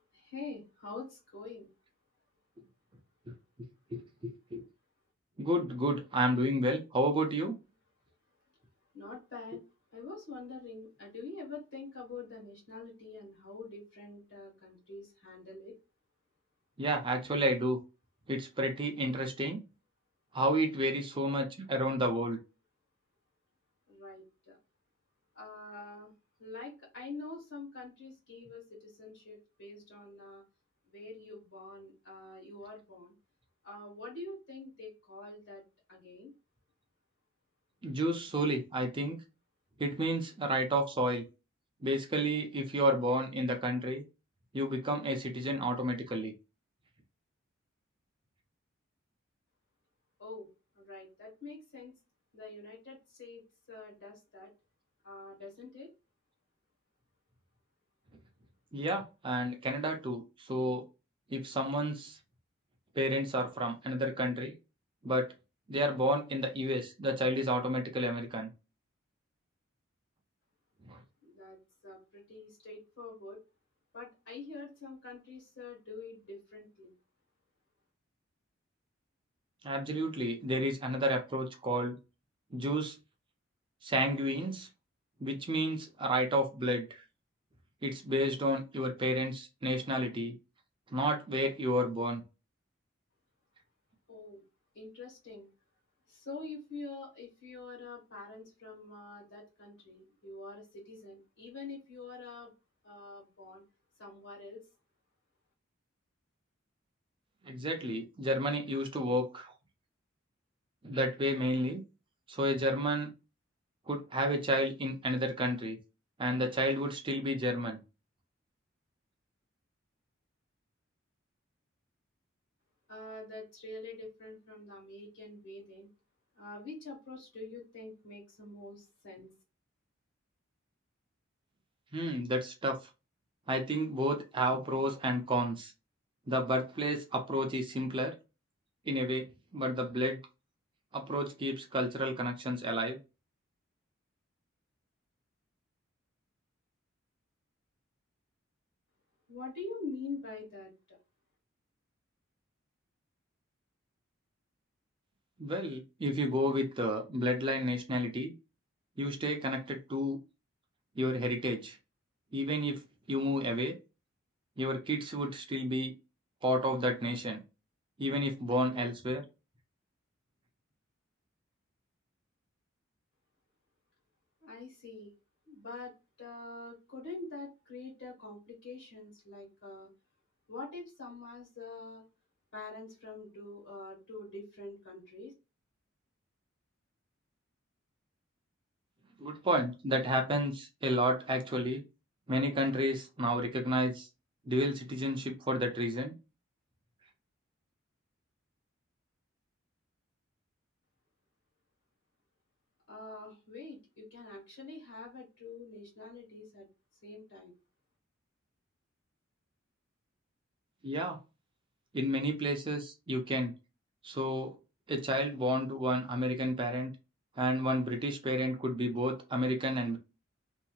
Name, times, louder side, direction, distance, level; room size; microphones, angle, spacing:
voice 1, 0.1-1.7 8.9-9.6 9.9-15.8 23.9-24.6 25.3-26.1 26.4-30.4 30.9-33.1 33.6-35.6 35.9-36.3 50.2-50.5 50.7-51.9 52.3-54.5 55.0-55.9 71.2-73.4 73.9-76.9 94.1-94.4 94.7-95.5 96.1-102.5 102.8-103.6 104.0-104.6 122.9-125.9 126.3-129.3 149.3-151.0 174.4-175.1 175.5-179.9 180.5-182.0 182.5-185.3 202.9-206.7 207.0-207.5, left 3 dB, 70° left, 1.6 m, -46 dB
voice 2, 3.9-4.6 5.4-7.6 16.8-17.8 18.3-19.6 20.3-22.4 37.8-39.2 39.8-41.2 41.8-44.0 44.5-46.3 58.7-60.8 61.3-62.2 63.0-64.5 65.0-65.3 65.7-68.5 70.9-71.0 79.6-82.0 82.5-83.0 83.8-84.7 85.2-87.0 87.8-90.4 90.9-92.2 107.4-109.5 110.8-111.8 112.3-113.1 113.9-115.8 116.2-117.8 131.9-132.8 133.5-135.7 136.3-138.2 138.9-140.2 140.9-143.0 155.4-158.3 159.0-160.2 161.0-161.8 162.3-162.8 163.1-163.7 164.6-166.0 166.4-167.4 168.0-169.2 189.2-191.8 192.3-194.1 194.5-196.1 210.8-211.2 211.9-213.5 214.0-214.6 214.9-216.9 217.4-220.0, equal, 25° right, 0.6 m, -31 dB
2.8 x 2.7 x 2.3 m
head